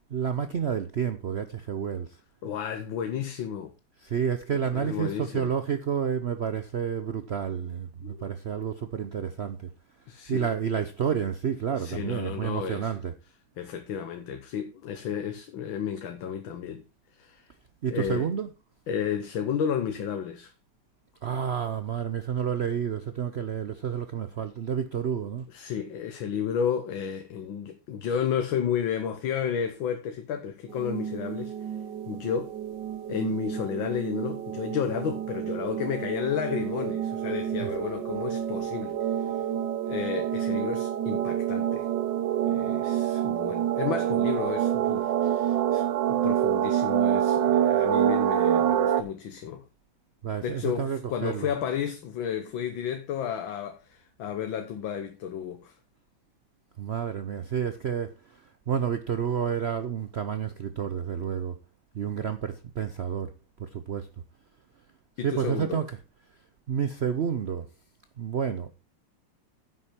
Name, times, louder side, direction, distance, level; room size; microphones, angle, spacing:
voice 1, 0.1-2.2 4.0-9.7 10.3-13.1 17.8-18.5 21.2-25.5 37.6-37.7 50.2-51.5 56.8-58.4 58.7-61.6 61.9-63.3 63.6-64.1 65.2-65.9 66.7-67.7 68.2-68.7, right 8 dB, 85° right, 0.5 m, -30 dB
voice 2, 2.4-3.7 4.5-5.5 8.0-8.2 8.6-8.7 10.1-10.5 11.8-12.9 13.6-16.8 17.2-17.5 17.9-18.3 18.9-20.5 25.5-31.5 32.1-32.5 33.1-39.3 39.8-41.9 42.4-49.6 50.4-55.7 65.2-65.8, left 8 dB, 75° left, 1.8 m, -32 dB
Clang Cinematic Reversed With Deep Kick (Rising), 30.7-49.0, right 10 dB, 70° right, 1.4 m, -27 dB
10.0 x 8.0 x 4.3 m
omnidirectional pair, 2.2 m